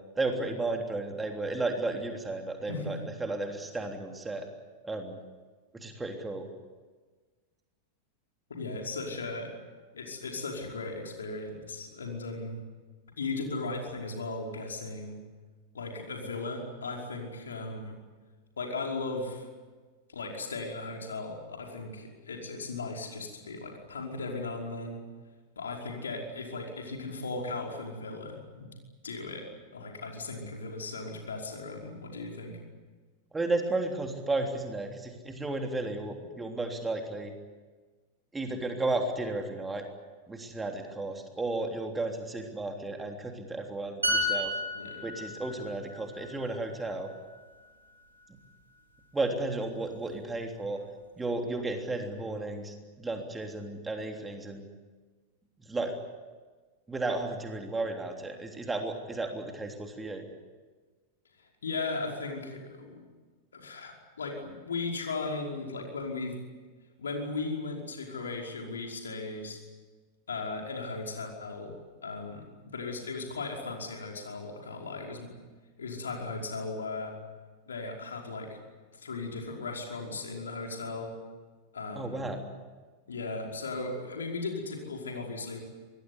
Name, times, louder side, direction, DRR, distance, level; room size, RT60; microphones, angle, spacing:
voice 1, 0.1-4.4 4.8-5.2 5.7-6.5 33.3-37.3 38.3-39.8 40.3-44.5 45.0-47.1 49.1-50.8 51.2-54.7 55.7-55.9 56.9-60.2 81.9-82.4, right 2 dB, 10° right, 3 dB, 3.3 m, -33 dB
voice 2, 2.6-2.9 8.5-9.5 9.9-12.6 13.2-15.2 15.7-18.0 18.6-19.5 20.1-25.0 25.6-28.7 29.0-32.6 44.8-45.1 61.4-63.1 63.5-66.4 67.0-69.6 70.3-75.3 75.8-77.2 77.7-78.6 79.0-81.1 81.7-82.4 83.1-85.6, left 3 dB, 70° left, 1 dB, 5.2 m, -37 dB
sound 1, 44.0-47.6 47.9-48.2, left 1 dB, 75° right, 5.4 m, -33 dB
24.5 x 20.5 x 9.8 m, 1.4 s
figure-of-eight pair, 90°, 0 cm